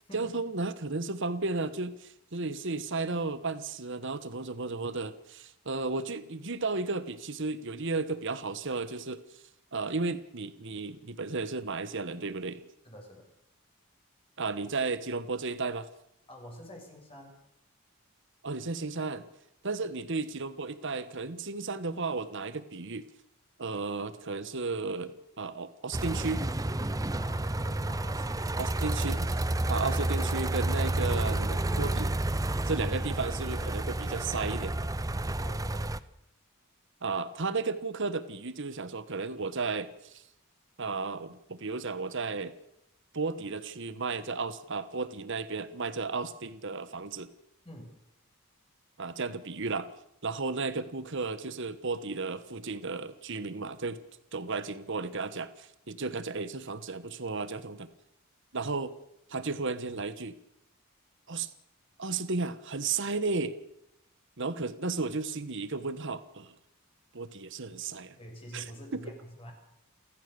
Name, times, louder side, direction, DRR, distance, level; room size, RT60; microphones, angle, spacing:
voice 1, 0.1-9.4 9.7-12.7 14.4-15.9 18.4-19.3 19.6-23.1 23.6-26.4 28.6-29.4 29.7-32.1 32.7-34.8 37.0-40.2 40.8-42.5 43.1-47.3 49.0-49.9 50.2-54.0 54.3-57.9 58.5-58.9 59.3-60.4 61.3-61.5 62.0-63.6 64.4-66.5 67.1-68.1 68.5-68.6 68.9-69.0, right 3 dB, 60° right, 13 dB, 1.4 m, -34 dB
voice 2, 12.8-13.2 16.3-17.3 27.2-28.6 35.3-35.9 47.6-47.9 67.7-67.8 68.1-69.5, equal, 25° left, 1 dB, 6.6 m, -47 dB
sound 1, 25.9-36.0, right 1 dB, 15° right, 0.7 m, -30 dB
29.5 x 14.0 x 7.0 m, 0.79 s
head